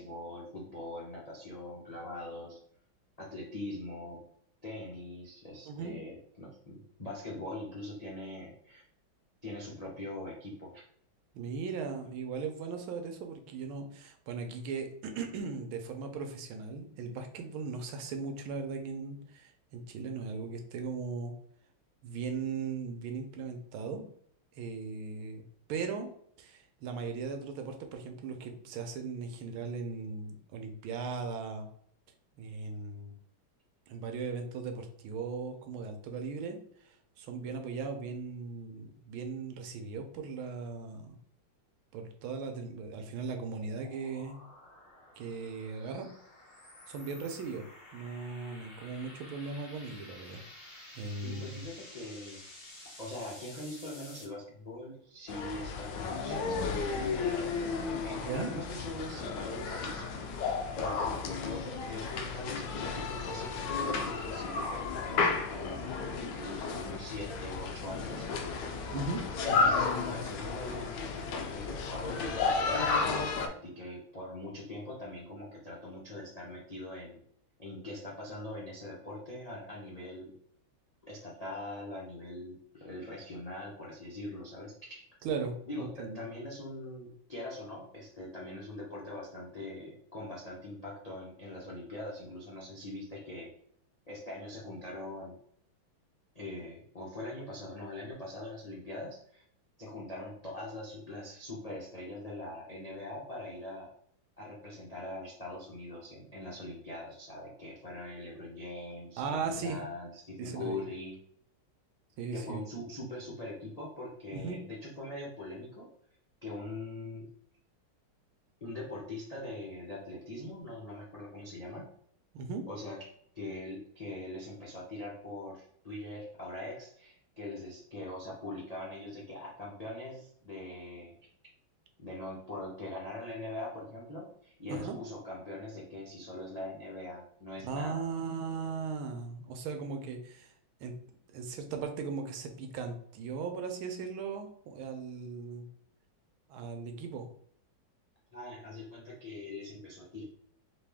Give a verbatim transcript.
fútbol, natación, clavados, atletismo, tenis, este, uh-huh. no, básquetbol, incluso tiene, tiene su propio equipo. Mira, igual es bueno saber eso porque yo no, bueno, aquí que de forma profesional, el básquetbol no se hace mucho, la verdad, que en, en Chile no es algo que esté como bien, bien implementado, eh, pero la mayoría de otros deportes, por ejemplo, los que se hacen en general en Olimpiada, en, en varios eventos deportivos como de alto calibre, son bien apoyados, bien, bien recibidos por la, por toda la, al final la comunidad que, que agarra, son bien recibidos. No, no hay como mucho problema con ellos, la verdad. Y pues Eh, fíjate que, o sea, aquí en Jalisco al menos el básquetbol sí está ¿Ya? siete u ocho años. Ujú. Practiqué por mucho tiempo, también como que trato mucho de estar metido en, en qué está pasando en ese deporte a, a nivel estatal, a nivel eh, regional, por así decirlo, ¿sabes? Claro, Digo, ta- entiendo. también es un, quieras o no, este, también es un deporte bastante, con bastante impacto en, en las Olimpiadas. Incluso no sé si viste que este año se juntaron, eh, o fue el año pasado, no, el año pasado en las Olimpiadas se juntaron todas las, su- las superestrellas de la N B A para ir a, a representar a Estados Unidos en, en las Olimpiadas. O sea, de que fueron el LeBron James, Ah, Kevin sí, Durant, sí Stephen se lo vi. Curry, Sí, que fue un sí. su- súper, súper equipo, porque Ujú. de hecho fue medio polémico que un, un deportista de, de atletismo, no, no me acuerdo cómo se llama, o Ujú. sea, que, él- que les empezó a tirar por Twitter, ahora ex, que les, des- que, o sea, publicaban ellos de que, ah, campeones de, de no, por, que ganaron la N B A, por ejemplo, y él les Ajá. puso campeones de que si solo es la N B A, no es nada. Ah, o sea, como que en, en cierta parte como que se picanteó, por así decirlo, al, al equipo. Ah, haz de cuenta que les empezó a tirar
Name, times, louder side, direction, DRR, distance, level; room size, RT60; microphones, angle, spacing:
voice 1, 0.0-2.6 3.2-4.2 4.6-8.8 9.4-10.9 51.2-52.4 53.0-57.6 58.0-60.0 60.8-65.8 66.2-68.3 69.4-77.2 77.6-80.4 81.1-85.0 85.6-93.5 94.1-95.3 96.3-99.4 99.8-103.9 104.4-111.2 112.3-115.9 116.4-117.3 118.6-121.9 122.6-123.0 123.3-131.3 132.0-138.0 148.3-150.2, left 1 dB, 90° left, -5 dB, 0.3 m, -42 dB
voice 2, 5.6-6.0 11.3-21.3 22.0-24.0 24.5-25.4 25.7-26.1 26.4-31.7 32.4-33.1 33.9-41.2 41.9-44.4 45.2-46.1 46.9-47.7 47.9-50.4 51.0-51.6 58.3-58.5 68.9-69.3 85.2-86.2 109.2-109.8 110.4-110.8 112.2-112.7 114.3-114.6 122.3-122.7 134.7-135.0 137.6-140.5 140.8-140.9 141.3-145.7 146.5-147.3, right 5 dB, 80° right, 5 dB, 1.5 m, -38 dB
sound 1, 42.2-54.2, left 1 dB, 35° left, 1.6 m, -52 dB
sound 2, 55.3-73.5, left 4 dB, 70° left, 1.1 m, -33 dB
4.1 x 3.0 x 3.5 m, 0.66 s
omnidirectional pair, 2.3 m